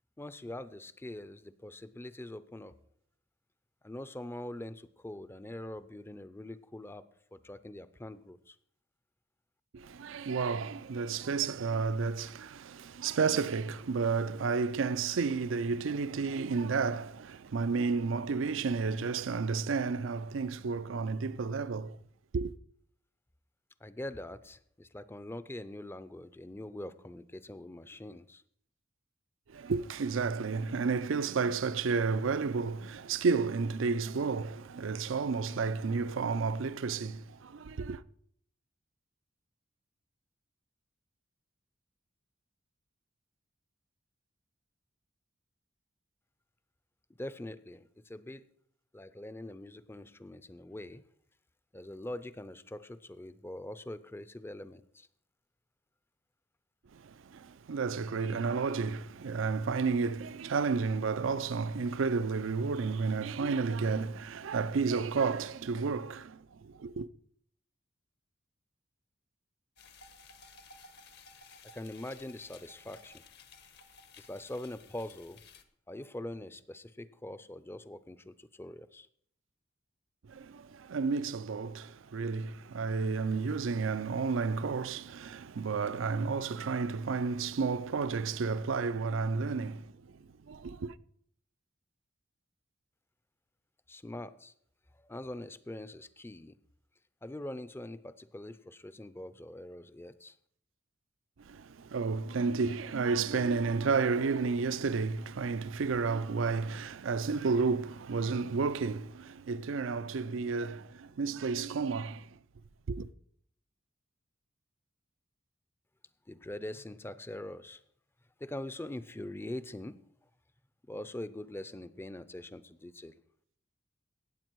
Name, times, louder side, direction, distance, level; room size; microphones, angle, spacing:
voice 1, 0.2-2.8 3.8-8.6 23.8-28.4 47.2-48.4 48.9-51.0 51.7-55.1 71.7-73.2 74.2-75.4 75.9-79.1 93.9-94.5 94.9-96.5 97.2-100.4 116.3-117.8 118.4-119.9 120.9-123.2, left 1 dB, 10° left, 0.5 m, -43 dB
voice 2, 9.7-22.0 22.3-22.5 29.5-38.0 56.9-67.1 80.3-90.9 101.4-112.4 112.9-113.1, right 4 dB, 75° right, 0.5 m, -31 dB
sound 1, 69.8-75.6, left 4 dB, 60° left, 1.1 m, -55 dB
17.0 x 8.1 x 4.6 m
head